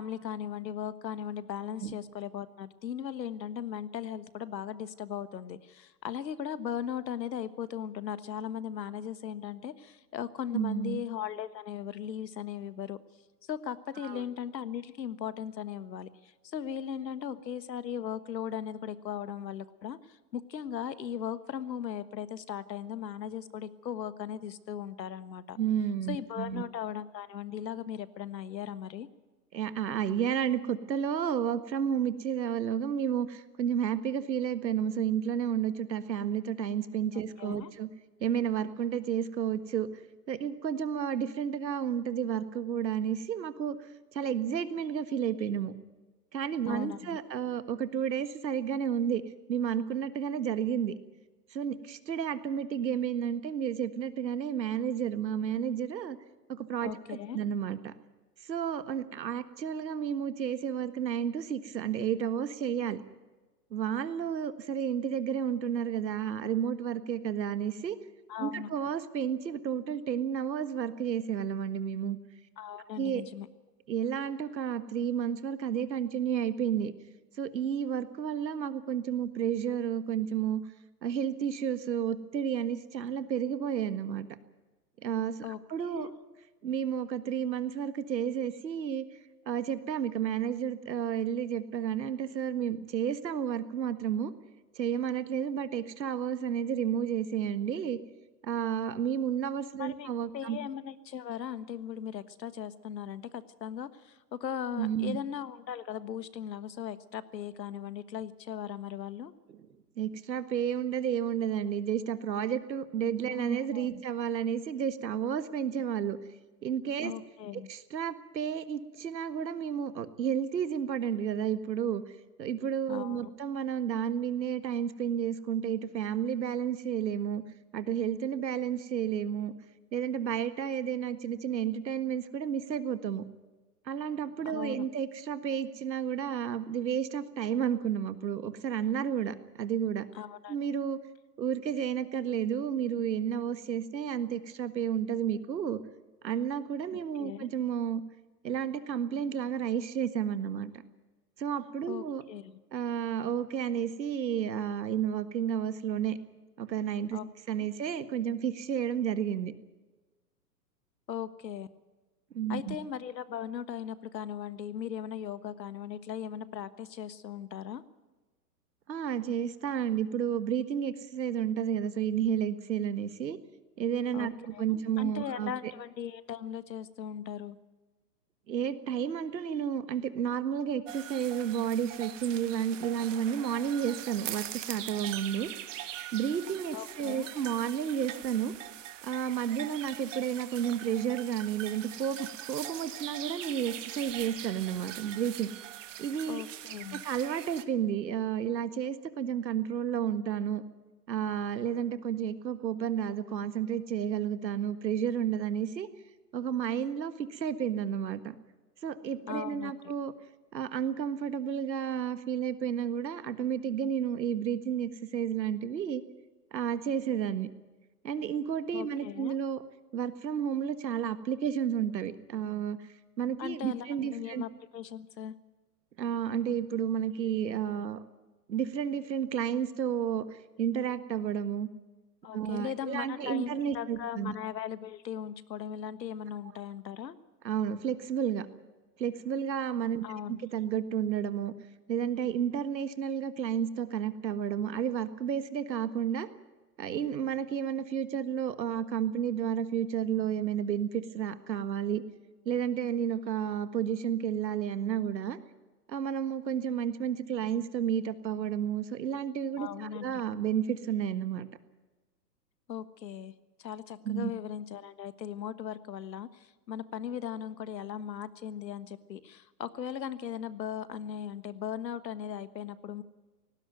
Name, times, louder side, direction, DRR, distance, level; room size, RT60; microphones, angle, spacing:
voice 1, 0.0-13.0 13.5-25.6 26.1-29.1 37.4-37.7 46.7-47.2 56.8-57.4 68.3-68.7 72.6-73.5 85.4-85.6 86.0-86.1 99.8-100.1 100.3-109.3 113.3-114.0 117.0-117.7 122.9-123.2 134.4-134.9 140.1-140.5 147.2-147.5 151.9-152.5 157.1-157.2 157.6-157.7 161.1-161.7 162.5-167.8 174.1-177.6 186.7-187.3 196.3-197.0 209.3-209.7 218.7-219.3 223.4-225.3 232.2-237.2 240.0-240.4 259.6-260.2 262.7-263.3 263.6-273.0, left 9 dB, 80° left, 14 dB, 1.5 m, -38 dB
voice 2, 10.5-11.0 14.0-14.2 25.6-26.6 29.5-37.9 38.2-39.9 40.3-43.8 44.1-45.7 46.3-49.2 49.5-50.9 51.5-56.2 56.5-57.9 58.5-63.0 63.7-68.0 68.4-72.2 73.0-73.2 73.9-76.9 77.4-80.6 81.0-84.3 85.0-85.4 85.7-86.1 86.6-89.0 89.4-94.3 94.7-98.0 98.4-100.6 104.7-105.2 110.0-116.2 116.6-117.1 117.5-122.0 122.4-127.4 127.7-129.5 129.9-133.2 133.9-140.1 140.5-141.0 141.4-145.8 146.2-148.0 148.4-150.7 151.4-152.2 152.7-156.2 156.6-157.2 157.5-159.5 162.3-162.7 168.9-173.4 173.8-175.5 178.5-185.5 186.1-188.5 189.0-195.5 196.0-196.4 197.0-200.6 201.1-205.9 206.3-208.3 208.8-210.1 210.5-216.0 216.5-217.5 218.0-219.6 219.9-222.8 223.2-224.4 226.0-228.0 228.5-231.7 232.3-234.3 237.4-238.5 239.0-241.5 241.9-246.3 246.8-252.0 252.4-255.4 255.9-261.5 264.0-264.3, right 9 dB, 80° right, 12 dB, 1.7 m, -31 dB
sound 1, 180.9-197.6, right 13 dB, 45° right, 1.5 m, -42 dB
18.0 x 16.5 x 9.3 m, 1.2 s
hypercardioid pair, 140°, 50 cm